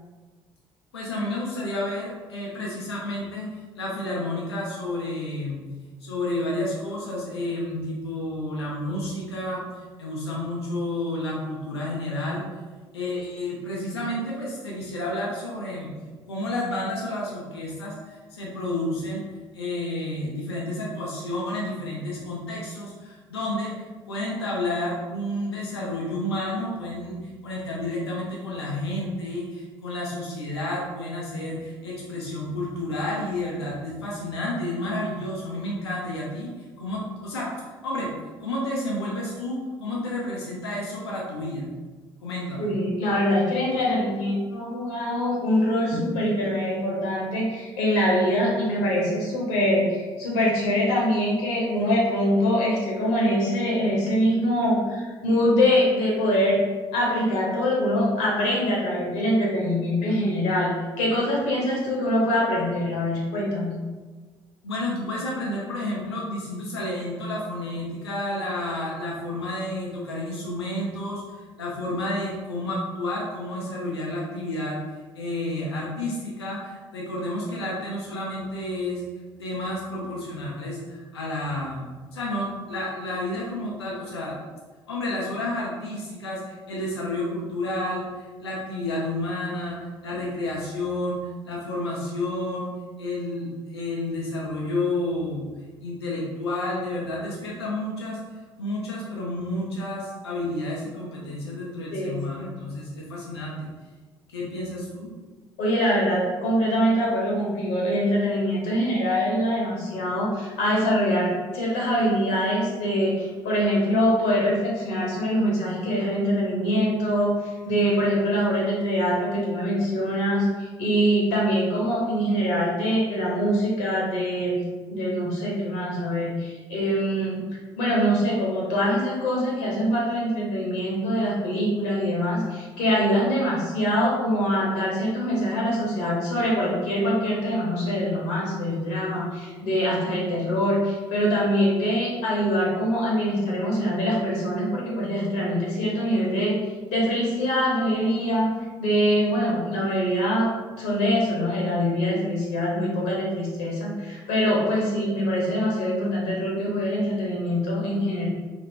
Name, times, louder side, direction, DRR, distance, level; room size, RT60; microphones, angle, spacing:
voice 1, 0.9-5.6 6.0-12.4 12.9-15.9 16.3-19.2 19.5-38.1 38.4-41.7 42.2-42.7 64.6-74.8 75.2-79.0 79.4-81.8 82.1-84.4 84.9-92.7 93.0-95.5 95.8-98.2 98.6-103.7 104.3-105.1, left 1 dB, 80° left, -4 dB, 0.4 m, -30 dB
voice 2, 42.6-56.6 56.9-63.8 101.9-102.2 105.6-124.6 124.9-127.4 127.8-146.6 146.9-148.5 148.8-150.5 150.8-158.3, equal, 65° left, -4 dB, 0.8 m, -24 dB
2.7 x 2.5 x 3.2 m, 1.4 s
figure-of-eight pair, 50°, 13 cm